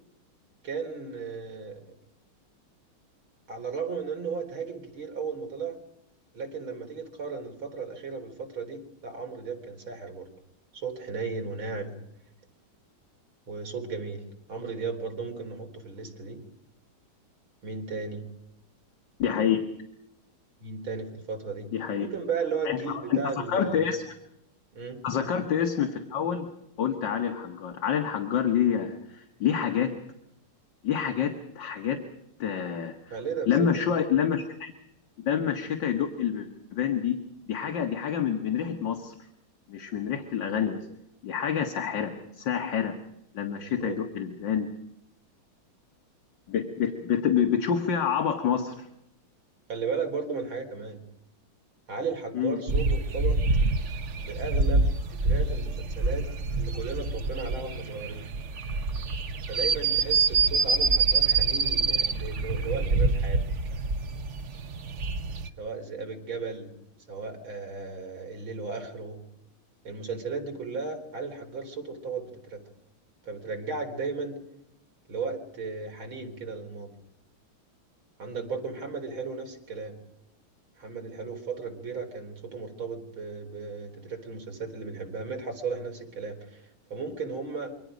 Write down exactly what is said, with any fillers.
كان آه، على الرغم من ان هو اتهاجم كتير اول ما طلع، لكن لما تيجي تقارن الفترة الأخيرة بالفترة دي، لا عمرو دياب كان ساحر برضه. صوت حنين وناعم وصوت جميل. عمرو دياب برضه ممكن نحطه في الليست دي. مين تاني؟ دي حقيقة. مين تاني في الفترة دي؟ دي حقيقة. ممكن بقى اللي هو انت الجيل انت بتاع ذكرت ال- اسم مم. ذكرت اسم في الاول، قلت علي الحجار. علي الحجار ليه ليه حاجات ليه حاجات حاجات آه، خالدة لما بصراحة. الشتاء لما الشتاء لما الشتاء يدق البيبان دي دي حاجه دي حاجه من من ريحه مصر، مش من ريحه الاغاني بس. دي حاجه ساحره ساحره. لما الشتاء يدق البيبان بت بت بت بتشوف فيها عبق مصر. خلي بالك برضه من حاجة كمان، علي الحجار مم. صوته ارتبط بأغلب تترات المسلسلات اللي كلنا اتربينا عليها واحنا صغيرين. فدايما تحس بصوت علي الحجار حنين ل- ل- لوقت ما في حياتك، سواء ذئاب الجبل، سواء آه، الليل وآخره. المسلسلات دي كلها علي الحجار صوته ارتبط بتتراتها، فبترجعك دايما لوقت آه، حنين كده للماضي. عندك برضه محمد الحلو نفس الكلام. محمد الحلو في فترة كبيرة كان صوته مرتبط ب- بتترات المسلسلات اللي بنحبها. مدحت صالح نفس الكلام. فممكن هما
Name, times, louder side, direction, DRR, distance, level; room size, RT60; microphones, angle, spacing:
voice 1, 0.6-1.9 3.5-5.8 6.3-10.3 10.7-12.0 13.5-16.4 17.6-18.3 20.6-21.7 22.0-23.8 24.7-25.0 33.1-33.8 43.6-44.0 49.7-51.0 51.9-53.4 54.2-54.9 55.2-56.3 56.6-58.3 59.5-63.4 65.6-66.7 67.1-69.2 69.8-72.6 73.2-74.4 75.1-77.0 78.2-79.9 80.8-87.7, right 4 dB, 70° right, 5 dB, 5.0 m, -35 dB
voice 2, 19.2-19.6 21.7-22.1 22.6-23.2 23.5-24.0 25.0-26.5 26.8-29.9 30.8-32.0 32.4-33.1 33.5-34.7 35.3-37.2 37.5-39.1 39.7-40.8 41.2-42.9 43.3-44.7 46.5-48.8 52.3-52.6, left 8 dB, 60° left, 4 dB, 2.3 m, -27 dB
sound 1, 52.7-65.5, right 4 dB, 50° right, 1.0 m, -26 dB
27.0 x 24.0 x 5.2 m, 0.84 s
omnidirectional pair, 2.3 m